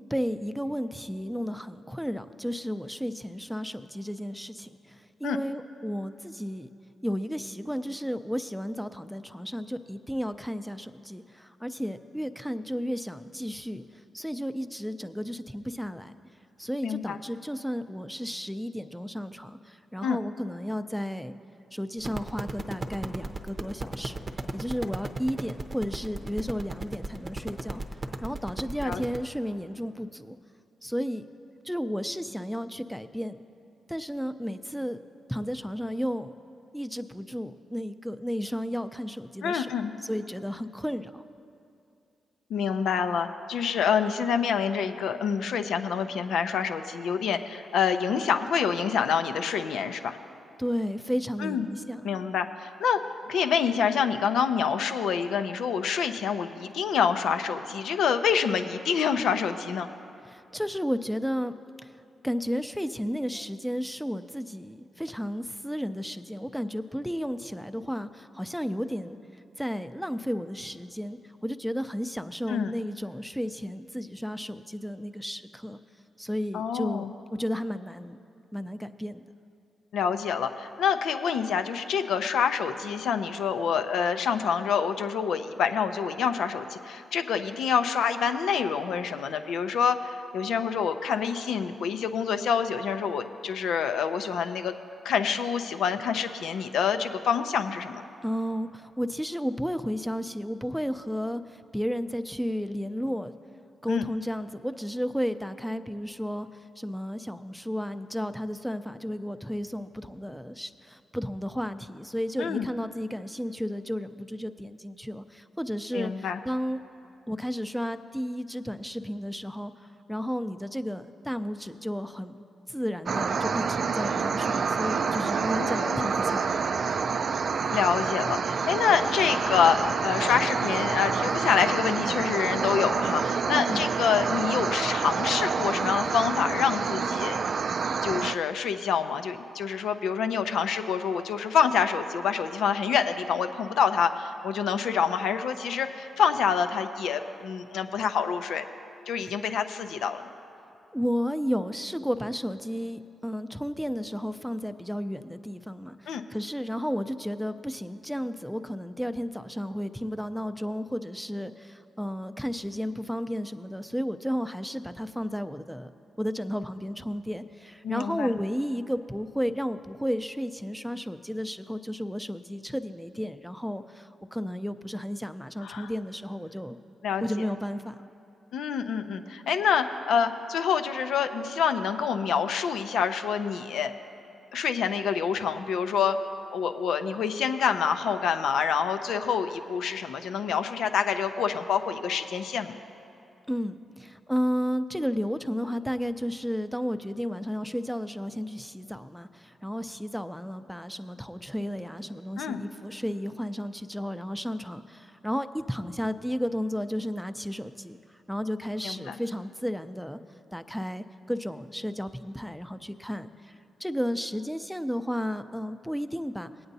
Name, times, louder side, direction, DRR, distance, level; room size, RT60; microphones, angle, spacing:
voice 1, 0.0-6.7 7.0-13.8 14.1-16.1 16.6-21.3 21.7-24.2 24.5-27.8 28.2-30.4 30.8-31.3 31.6-33.4 33.9-35.0 35.3-36.3 36.7-39.7 40.0-41.2 50.6-52.1 60.2-61.5 61.8-61.9 62.2-69.2 69.6-75.8 76.2-78.2 78.5-79.2 98.2-103.3 103.8-116.8 117.3-119.7 120.1-126.6 133.5-133.9 150.9-165.9 166.2-176.8 177.2-178.0 193.5-208.0 208.3-210.2 210.5-213.5 213.8-216.5, equal, ahead, 10 dB, 0.5 m, -33 dB
voice 2, 16.8-17.2 20.0-20.2 28.8-29.0 39.4-39.9 42.5-50.2 51.4-51.7 52.0-53.0 53.3-59.9 72.5-72.7 76.5-77.1 79.9-94.7 95.0-98.1 103.9-104.0 112.4-112.7 115.9-116.4 125.6-126.1 127.7-137.4 138.0-148.7 149.1-150.2 156.1-156.2 167.8-168.3 175.6-175.9 177.0-177.5 178.5-183.9 184.5-186.2 186.5-192.8 202.4-202.6 208.8-209.2, left 7 dB, 80° left, 8 dB, 0.4 m, -27 dB
sound 1, 22.0-29.2, right 2 dB, 40° right, 0.7 m, -35 dB
Late Night Side of the Road Ambience, 123.1-138.4, right 5 dB, 60° right, 0.3 m, -28 dB
19.0 x 8.6 x 2.7 m, 2.6 s
supercardioid pair, 45°, 0 cm